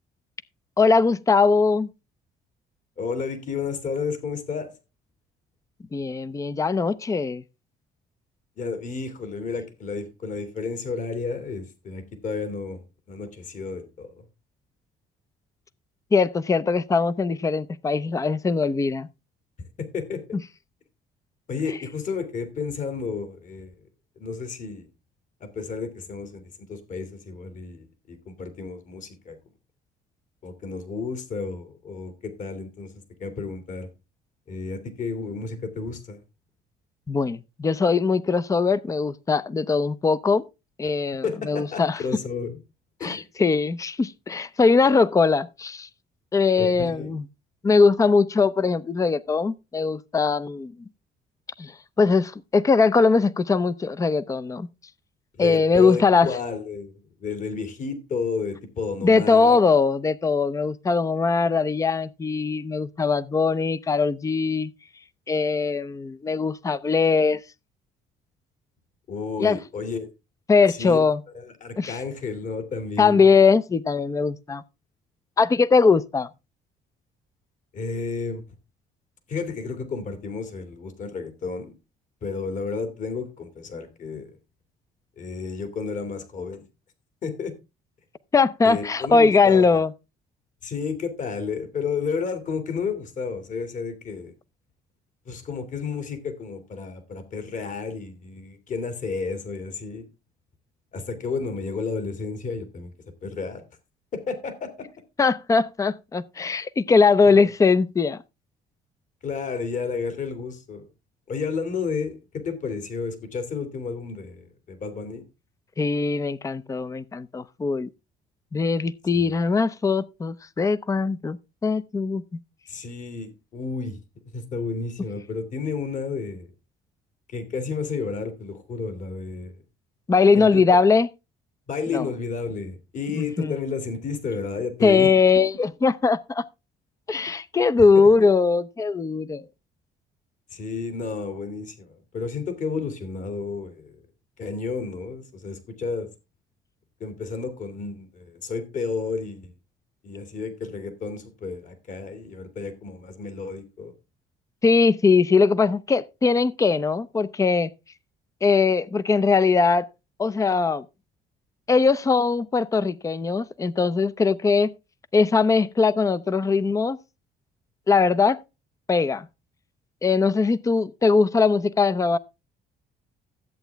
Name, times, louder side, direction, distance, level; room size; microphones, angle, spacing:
voice 1, 0.8-1.9 5.9-7.4 16.1-19.1 37.1-40.4 40.8-42.0 43.0-45.9 46.3-47.2 47.6-50.7 51.6-51.7 52.0-54.7 55.4-56.3 59.0-64.7 65.3-67.4 69.4-69.6 70.5-71.2 71.8-72.0 73.0-74.6 75.4-76.3 88.3-89.9 105.2-108.2 115.8-117.9 118.5-122.2 130.1-131.1 131.9-132.0 133.1-133.5 134.8-136.4 137.1-139.4 154.6-157.7 158.4-159.9 160.2-160.8 161.7-164.7 165.1-167.0 167.9-168.4 168.9-169.3 170.0-172.2, left 4 dB, 20° left, 0.6 m, -20 dB
voice 2, 3.0-4.7 8.6-12.8 13.1-14.2 19.8-20.2 21.5-23.7 24.2-24.9 25.4-29.4 30.4-32.9 33.2-33.9 34.5-36.2 41.2-42.6 43.0-43.2 46.6-47.1 55.4-56.9 57.2-59.6 69.1-70.1 70.7-71.0 71.3-73.2 77.7-78.4 79.3-81.7 82.2-84.4 85.2-86.6 87.2-87.5 88.6-89.8 90.6-94.3 95.3-100.1 100.9-102.9 103.2-103.6 104.1-104.9 107.3-107.5 109.2-110.8 111.3-115.2 119.1-119.3 122.7-124.0 124.3-126.5 127.3-129.6 130.3-130.6 131.7-135.1 137.9-138.1 140.5-144.0 144.4-146.1 147.0-149.5 150.0-153.9, left 5 dB, 50° left, 2.4 m, -32 dB
13.5 x 8.2 x 3.4 m
cardioid pair, 110°, 17 cm